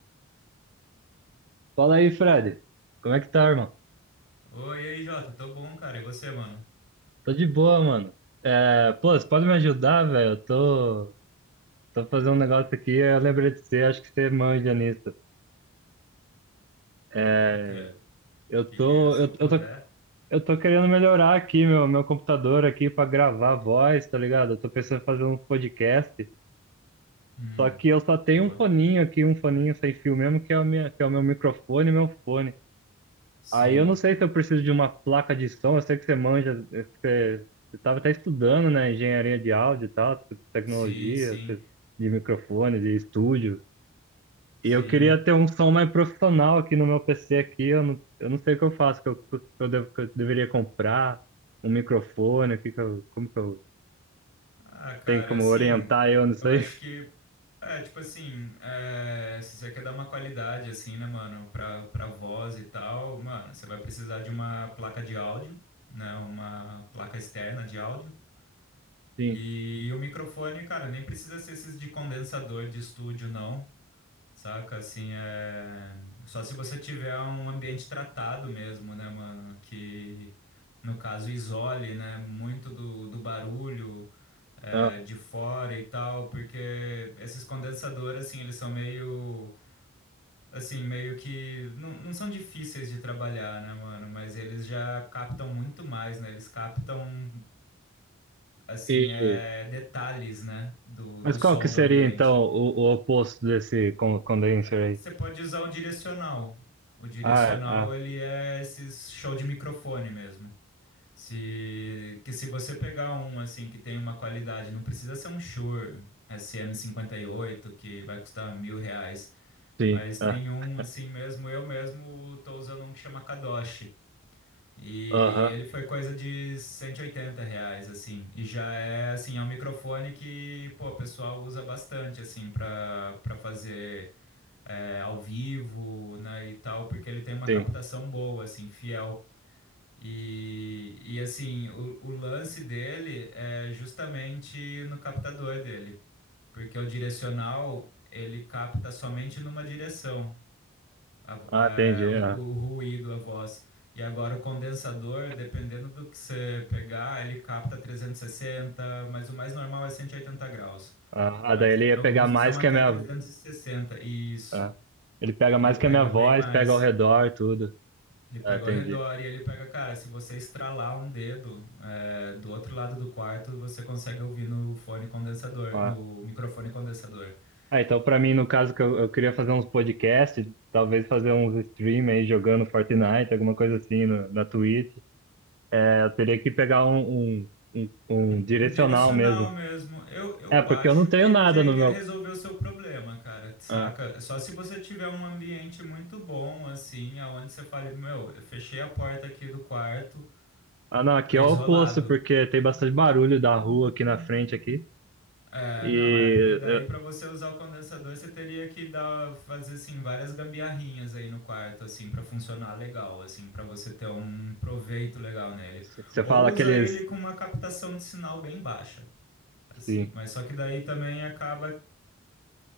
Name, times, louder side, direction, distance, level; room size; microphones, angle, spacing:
voice 1, 1.8-2.6 3.0-3.7 7.3-8.1 8.4-11.1 12.0-15.0 17.1-17.9 18.5-19.6 20.3-26.1 27.6-32.5 33.5-37.4 37.8-40.2 40.5-41.6 42.0-43.6 44.6-51.2 51.6-53.6 55.1-56.7 69.2-69.4 84.7-84.9 98.9-99.4 101.2-105.0 107.2-107.9 119.8-120.4 125.1-125.5 137.5-137.6 151.5-152.4 161.2-163.0 164.5-164.7 165.2-167.7 168.4-169.0 175.7-175.9 177.7-184.9 185.7-187.5 187.7-189.5 190.5-191.9 193.7-193.9 200.9-204.8 205.8-206.8 216.2-216.9 219.9-220.1, right 4 dB, 55° right, 0.5 m, -22 dB
voice 2, 4.5-6.6 17.7-17.9 18.9-19.8 27.4-27.8 28.3-28.6 33.4-33.9 40.7-41.6 44.6-45.1 54.6-55.9 56.4-57.1 57.6-65.6 65.9-68.1 69.3-73.6 74.4-80.3 80.8-84.1 84.6-89.5 90.5-97.4 98.7-102.2 104.6-104.7 105.0-106.6 107.0-110.5 111.2-119.3 119.9-123.9 124.8-134.1 134.7-139.2 140.0-145.9 146.5-147.8 148.1-150.4 151.3-153.6 153.9-160.9 161.6-164.7 165.6-166.8 168.3-177.7 188.3-200.2 201.3-202.1 205.5-219.0 219.8-221.7, left 1 dB, 65° left, 5.9 m, -35 dB
13.0 x 9.6 x 3.3 m
head